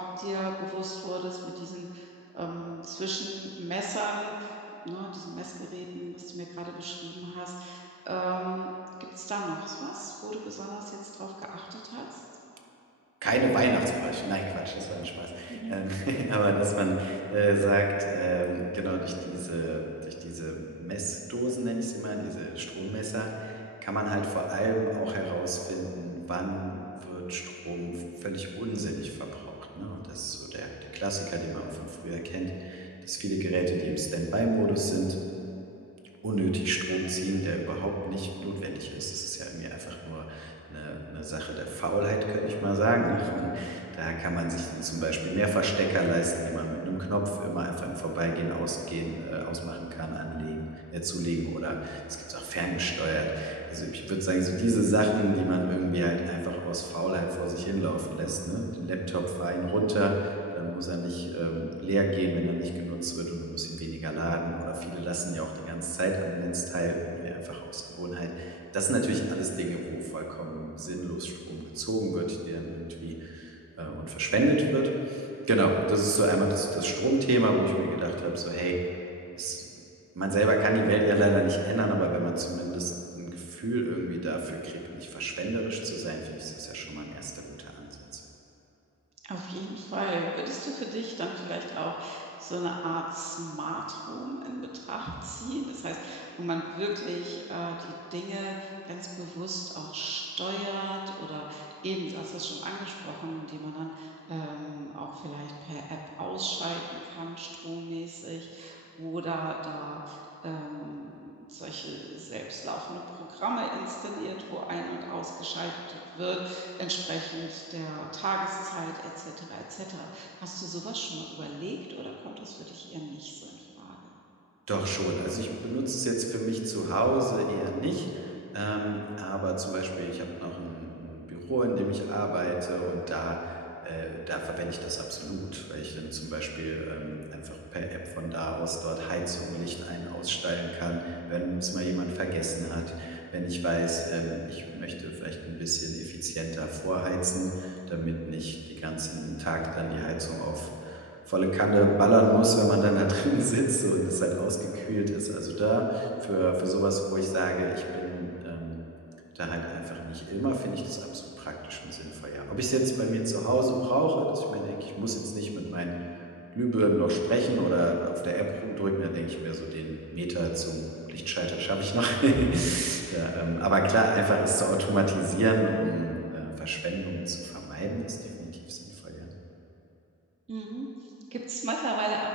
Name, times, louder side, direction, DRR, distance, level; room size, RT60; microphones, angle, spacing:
voice 1, 0.0-4.6 4.8-8.7 9.1-12.2 15.5-15.8 89.2-124.0 180.5-182.3, right 2 dB, 30° right, 1 dB, 0.3 m, -36 dB
voice 2, 13.2-26.8 27.1-35.2 36.2-52.0 52.3-78.8 79.4-79.6 80.1-88.2 124.7-158.8 159.4-165.9 166.5-178.8 179.0-179.3, right 2 dB, 70° right, 2 dB, 0.7 m, -29 dB
9.9 x 5.4 x 3.2 m, 3.0 s
head